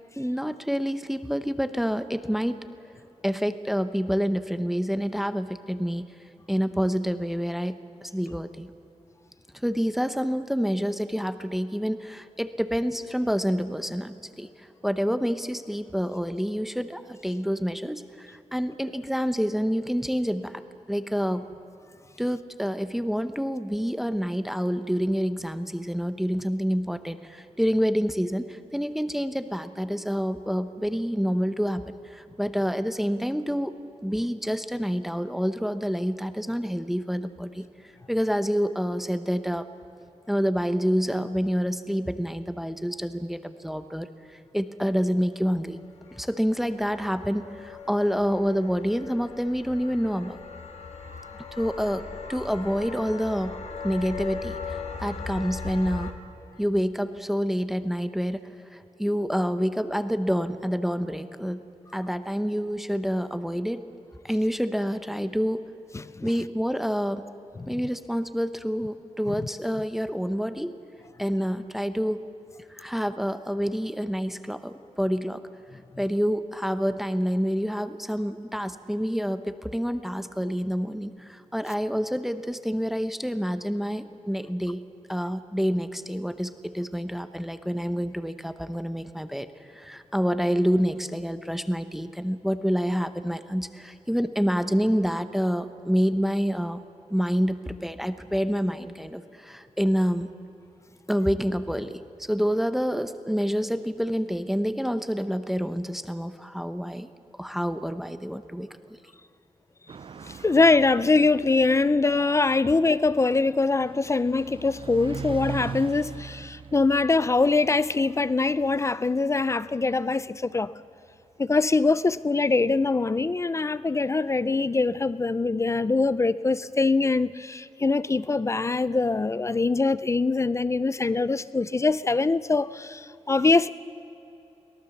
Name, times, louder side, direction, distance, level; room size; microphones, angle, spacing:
voice 1, 0.2-2.6 3.2-6.1 6.5-8.7 9.5-20.6 20.9-21.5 22.2-33.7 34.0-37.6 38.1-39.7 40.3-45.8 46.2-50.4 51.5-53.6 53.8-56.1 56.6-61.6 61.9-63.8 64.2-65.6 66.2-67.2 67.7-70.8 71.2-72.3 72.7-75.4 76.0-84.8 85.1-96.8 97.1-100.3 101.1-109.0, equal, ahead, 0.8 m, -28 dB
sound 1, 45.6-56.1, left 5 dB, 65° left, 1.7 m, -39 dB
voice 2, 65.9-66.3 67.6-67.7 69.3-69.4 110.2-120.7 121.4-133.7, left 3 dB, 25° left, 0.5 m, -23 dB
sound 2, 109.9-120.8, right 6 dB, 45° right, 0.5 m, -41 dB
23.0 x 18.0 x 7.1 m
wide cardioid pair, 145°, 12 cm